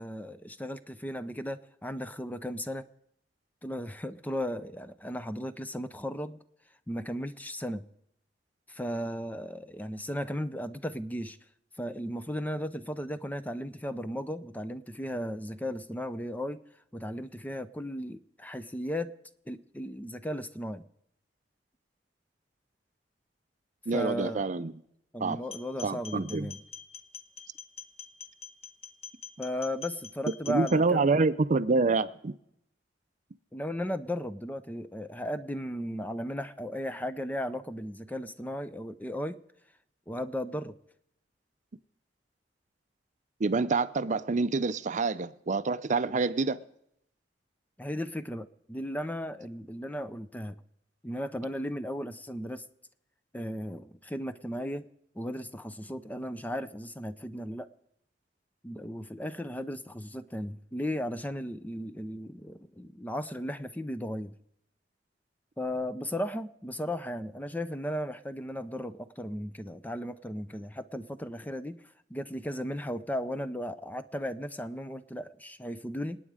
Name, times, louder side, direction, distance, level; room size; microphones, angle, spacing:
voice 1, 0.0-2.9 3.6-6.4 6.9-7.8 8.7-11.4 11.8-16.6 16.9-19.1 19.5-20.9 23.9-24.4 25.1-26.6 29.4-31.2 33.5-39.4 40.1-40.8 47.8-50.6 51.0-52.6 53.3-54.8 55.1-57.7 58.6-64.3 65.6-71.8 72.1-76.2, equal, 10° left, 0.6 m, -36 dB
voice 2, 23.9-24.7 25.2-25.4 25.8-26.5 30.5-32.3 43.4-46.6, right 3 dB, 45° right, 0.5 m, -27 dB
sound 1, 25.4-30.8, left 6 dB, 35° left, 1.2 m, -46 dB
27.0 x 9.2 x 4.9 m
head